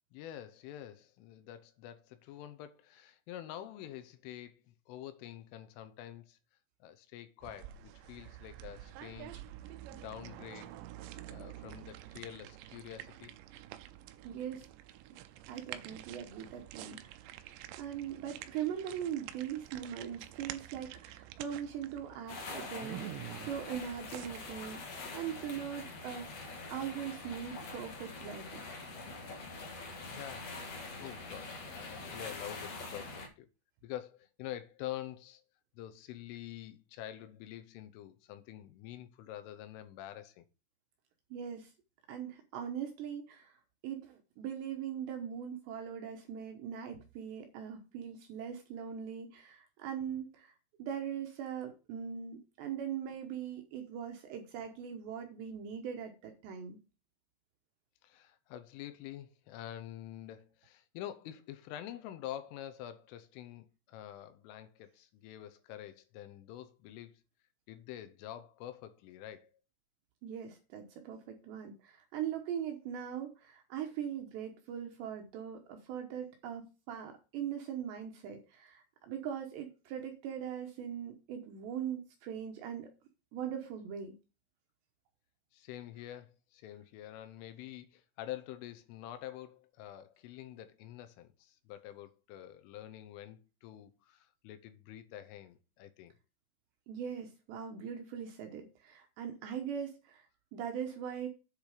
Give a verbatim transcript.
Yes, yes, th- that's that's the true one. But you know, now we hesitate, overthink, and sometimes uh, stay quiet, which feels like a Danke. strange downgrade uh, from that fearless curiosity. Yes, I definitely agree that point. And but remembering these moments feels like permission to act again, to imagine again, and to not uh, always need perfect logic. Yeah. Oh God, actually, I love that perspective because you know it turns those silly childhood beliefs into something meaningful rather than embarrassing. Yes, and honestly, it believing the moon followed us made night feel, uh, feels less lonely, and there is a mm, and then maybe it was exactly what we needed at the time. Absolutely. And you know, if, if running from darkness or trusting uh, blankets gave us courage, then those beliefs did their job perfectly, right? Yes, that's a perfect one. And looking at now, I feel grateful for the for that uh, fa- innocent mindset because it protected us in its own strange and wonderful way. Same here, same here. And maybe adulthood is not about uh, killing that innocence, but about uh, learning when to let it breathe again, I think. Yes, wow, beautifully said it. And I guess that is why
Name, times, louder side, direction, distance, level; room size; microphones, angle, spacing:
voice 1, 0.1-6.4 6.8-9.4 9.9-10.8 11.3-13.3 29.1-29.4 30.0-30.7 31.0-33.5 33.8-35.4 35.8-40.4 58.0-67.2 67.7-69.5 85.5-96.2, left 12 dB, 80° left, 3.3 m, -47 dB
sound 1, 7.4-24.7, right 13 dB, 90° right, 2.5 m, -48 dB
voice 2, 14.2-14.7 15.5-17.4 17.8-26.3 26.7-28.6 41.3-41.7 42.1-43.6 43.8-56.8 70.2-82.9 83.3-84.2 96.9-100.3 100.5-101.3, right 8 dB, 70° right, 2.9 m, -41 dB
sound 2, 22.3-33.3, left 3 dB, 60° left, 1.7 m, -44 dB
8.4 x 6.7 x 4.9 m
omnidirectional pair, 5.9 m